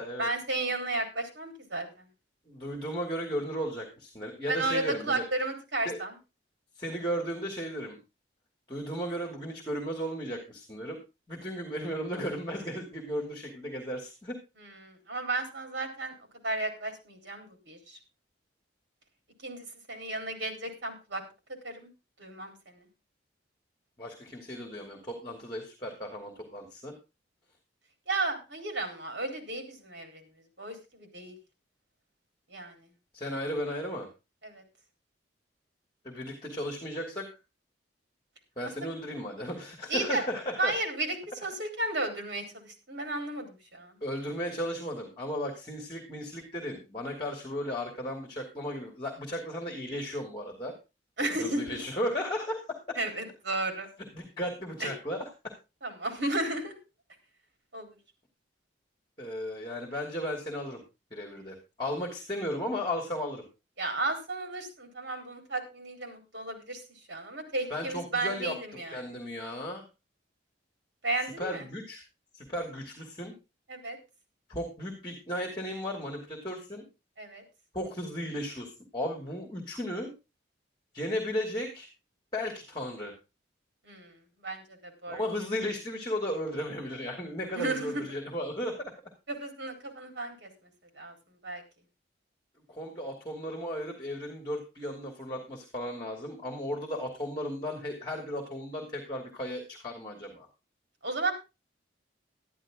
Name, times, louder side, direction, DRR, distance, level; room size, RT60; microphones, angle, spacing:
voice 1, 0.2-2.1 4.5-6.2 14.6-16.2 16.4-18.0 19.4-21.2 21.5-21.9 22.2-22.8 28.1-30.2 30.6-31.4 32.5-32.9 34.4-34.6 38.8-38.9 39.9-40.2 40.6-44.0 51.2-51.8 53.0-53.9 54.8-54.9 55.8-56.8 57.7-58.0 63.8-66.8 67.1-69.1 71.0-71.6 73.7-74.0 77.2-77.4 83.8-85.3 87.5-88.2 89.3-90.5 90.9-91.1 91.4-91.6 101.0-101.3, right 2 dB, 65° right, 5 dB, 4.1 m, -33 dB
voice 2, 2.5-5.2 5.8-6.0 6.8-8.0 8.7-11.0 11.3-14.4 24.0-26.9 33.1-34.1 36.0-37.3 38.6-40.7 44.0-50.7 51.4-52.6 54.1-55.2 59.2-60.8 61.1-63.5 67.7-68.6 68.9-69.8 71.4-72.0 72.3-73.3 74.5-76.8 77.7-80.1 80.9-81.9 82.3-83.1 85.1-88.9 92.7-100.5, equal, 25° left, 1 dB, 2.7 m, -35 dB
13.0 x 11.5 x 3.8 m, 0.28 s
head